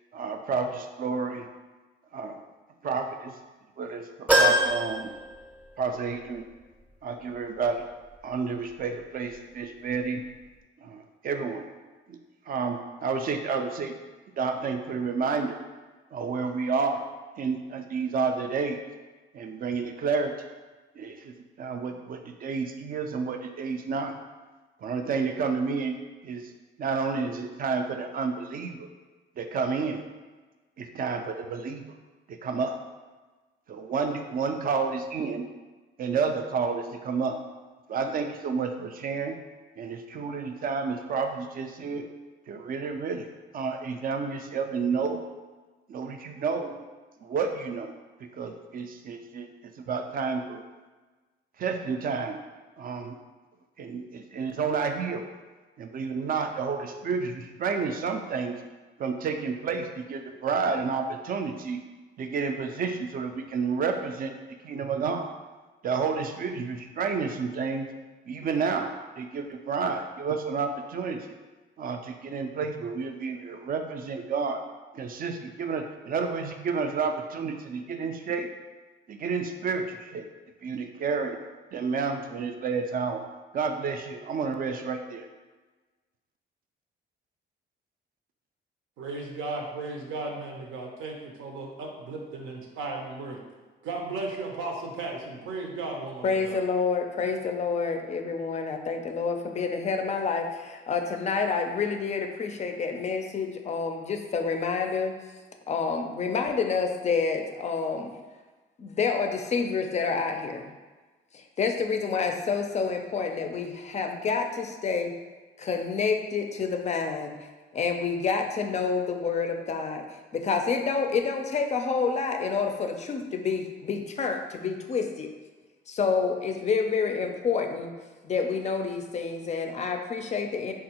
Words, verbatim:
uh, Prophetess Glory, uh, Prophetess, whether it's um, Apostle Adrian, I give everybody on the respective place, Bishop Eddie, uh, everyone. Um, I would say, I would say, Doc, thank you for the reminder of where we are in uh, these are the days, and bringing the clarity. Uh, what, what the days is and what the days not. One of the things that come to me is not only is it time for the unbeliever to come in, it's time for the believer to come up. So one one call is in, and the other call is to come up. So I thank you so much for sharing, and it's truly the time, as prophets just said, to really, really uh, examine yourself and know, know that you know what you know, because it's it's it's about time for testing time, um, and, it's, and it's on our heel. And believe it or not, the Holy Spirit is restraining some things from taking place to give the bride an opportunity to get in position so that we can represent the kingdom of God. The Holy Spirit is restraining some things even now to give the bride, give us an opportunity uh, to get in place where we'll be able to represent God consistently. Giving us, in other words, He's giving us an opportunity to get in shape, to get in spiritual shape, to be able to carry the mantle in His last hour. God bless you. I'm going to rest right there. Praise God, praise God, man of God. Thank you for the uplifting and inspiring word. God bless you, Apostle Patterson. Praise God. Lord. Praise the Lord, praise the Lord, everyone. I thank the Lord for being ahead of my life. Uh, tonight, I really did appreciate that message. Um, just a reminder, um, reminding us that um, there are deceivers that are out here. That's the reason why it's so, so important that we have got to stay connected to the vine, and we got to know the word of God, because it don't it don't take a whole lot in order for the truth to be be turned, to be twisted. So it's very, very important that we know these things, and I appreciate the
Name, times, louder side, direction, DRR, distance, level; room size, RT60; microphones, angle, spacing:
voice 1, 0.1-1.5 2.1-2.4 2.8-3.3 3.8-5.1 5.8-6.4 7.0-7.8 8.2-10.2 10.8-11.7 12.1-12.2 12.5-13.9 14.4-15.6 16.1-17.0 17.4-18.8 19.3-20.3 21.0-24.2 24.8-26.0 26.2-26.4 26.8-28.9 29.4-30.0 30.8-31.8 32.3-32.8 33.7-35.5 36.0-37.4 37.9-39.4 39.8-42.1 42.5-43.3 43.5-45.2 45.9-46.7 47.2-47.9 48.2-49.5 49.9-50.6 51.6-52.4 52.8-53.2 53.8-55.3 55.8-58.6 59.0-61.8 62.2-64.3 64.6-65.3 65.8-67.9 68.3-71.4 71.8-74.6 74.9-78.5 79.1-80.3 80.6-81.4 81.7-83.2 83.5-85.3, right 5 dB, 45° right, 6 dB, 0.4 m, -30 dB
sound 1, 4.3-5.9 6.4-6.5 7.7-7.8, equal, 5° right, 0.6 m, -24 dB
voice 2, 89.0-93.4 93.8-96.6, right 3 dB, 85° right, 0 dB, 0.6 m, -35 dB
voice 3, 96.2-105.2 105.7-108.1 108.8-110.7 111.3-115.1 115.6-117.3 117.7-120.1 120.3-125.3 125.9-127.9 128.2-130.7, left 5 dB, 35° left, 5 dB, 0.4 m, -28 dB
3.4 x 2.3 x 2.8 m, 1.3 s
cardioid pair, 90°, 20 cm